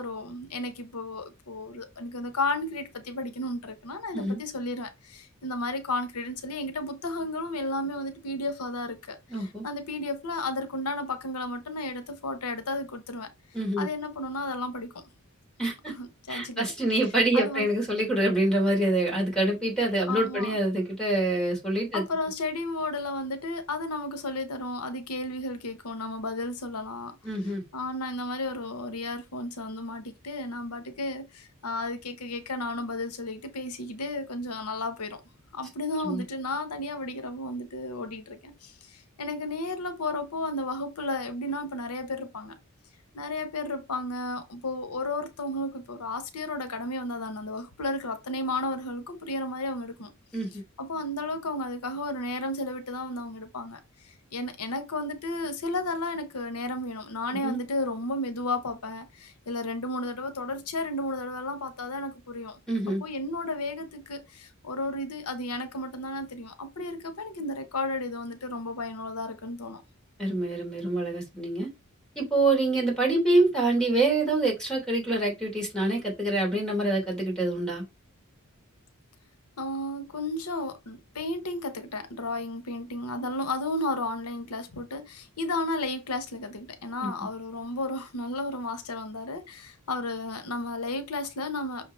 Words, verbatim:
ஒரு எனக்கு இப்போ இப்போ ஒரு எனக்கு அந்த கான்கிரீட் பத்தி படிக்கணும்னு இருக்குன்னா, நான் இத ம்ஹ்ம். பத்தி சொல்லிருவேன். இந்த மாரி கான்கிரீட்ன்னு சொல்லி என்கிட்ட புத்தகங்களும் எல்லாமே வந்துட்டு பிடிஎஃபா தான் இருக்கு. ஓஹோ! அந்த பிடிஎஃப்ல அதற்குண்டான பக்கங்கள மட்டும் நான் எடுத்து ஃபோட்டோ எடுத்து அதுக்கு குடுத்துருவேன். ம்ஹ்ம். அது என்ன பண்ணும்னா, அதெல்லாம் படிக்கும். சாட் ஃபர்ஸ்ட்டு நீ ஜிபிடி. படி அது அப்புறம் வந்து எனக்கு சொல்லிக் குடு அப்படின்ற மாரி அத அதுக்கு அனுப்பிட்டு அத அப்லோட் ஆமா. பண்ணி அதுகிட்ட சொல்லிட்டு அப்புறம் அதுக்கப்புறம் ஸ்டடி மோடுல வந்துட்டு அது நமக்கு சொல்லி தரும். அது கேள்விகள் கேட்கும். நம்ம பதில் சொல்லலாம். ம்ஹ்ம். ஆ நான் இந்த மாரி ஒரு ஒரு இயர்ஃபோன்ஸ வந்து மாட்டிக்கிட்டு, நான் பாட்டுக்கு அ அது கேட்க கேட்க நானும் பதில் சொல்லிக்கிட்டு, பேசிக்கிட்டு கொஞ்சம் நல்லா போயிரும். அப்படிதான் அச்சச்சோ! வந்துட்டு நான் தனியா படிக்கிறப்போ வந்துட்டு ஓட்டிட்டுருக்கேன். எனக்கு நேர்ல போறப்போ அந்த வகுப்புல எப்படின்னா, இப்ப நெறைய பேர் இருப்பாங்க. நெறைய பேர் இருப்பாங்க. இப்போ ஒரு ஒருத்தவங்களுக்கும் இப்போ ஒரு ஆசிரியரோட கடமை வந்து அதான. அந்த வகுப்புல இருக்கிற அத்தனை மாணவர்களுக்கும் புரியிற மாரி அவங்க எடுக்கணும். ம்ஹ்ம். அப்போ அந்த அளவுக்கு அவங்க அதுக்காக ஒரு நேரம் செலவிட்டு தான் வந்து அவங்க எடுப்பாங்க. என எனக்கு வந்துட்டு சிலதெல்லாம் எனக்கு நேரம் வேணும். நானே ம்ஹ்ம். வந்துட்டு ரொம்ப மெதுவா பார்ப்பேன். இல்ல ரெண்டு, மூணு தடவ தொடர்ச்சியா ரெண்டு, மூணு தடவலாம் பார்த்தா தான் எனக்கு புரியும். ம்ஹ்ம். அப்போ என்னோட வேகத்துக்கு ஒரு ஒரு இது அது எனக்கு மட்டும் தானே தெரியும். அப்படி இருக்கப்ப எனக்கு இந்த ரெக்கார்டட் இது வந்துட்டு ரொம்ப பயனுள்ளதா இருக்குன்னு தோணும். அருமை, அருமை. ரொம்ப அழகா சொன்னீங்க. இப்போ நீங்க இந்த படிப்பையும் தாண்டி வேற ஏதாவது எக்ஸ்ட்ரா கரிக்குலர் ஆக்டிவிட்டீஸ் நானே கத்துக்கிறேன் அப்படின்ற மாரி ஏதாவது கத்துக்கிட்டது உண்டா? ஆ கொஞ்சம் பெயிண்டிங் கத்துக்கிட்டேன். ட்ராயிங், பெயிண்டிங் அதெல்லாம் அதுவும் நான் ஒரு ஆன்லைன் கிளாஸ் போட்டு, இது ஆனா லைவ் கிளாஸ்ல கத்துக்கிட்டேன். ஏன்னா, ம்ஹ்ம். அவரு ரொம்ப ஒரு நல்ல ஒரு மாஸ்டர் வந்தாரு. அவரு நம்ம லைவ் கிளாஸ்ல நம்ம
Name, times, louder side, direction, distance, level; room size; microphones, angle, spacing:
voice 1, 0.0-13.3 13.8-14.9 15.9-16.6 17.3-17.7 20.1-20.6 21.9-27.1 27.7-35.2 35.5-42.6 43.1-50.1 50.8-62.6 63.0-69.8 79.6-91.9, left 2 dB, 90° left, 1.1 m, -33 dB
voice 2, 9.3-9.6 13.5-13.9 15.6-15.9 16.3-22.0 27.2-27.6 36.0-36.2 50.3-50.5 57.4-57.6 62.7-63.0 70.2-71.7 72.1-77.8 87.0-87.1, right 2 dB, 5° left, 3.2 m, -26 dB
6.1 x 3.8 x 4.4 m
head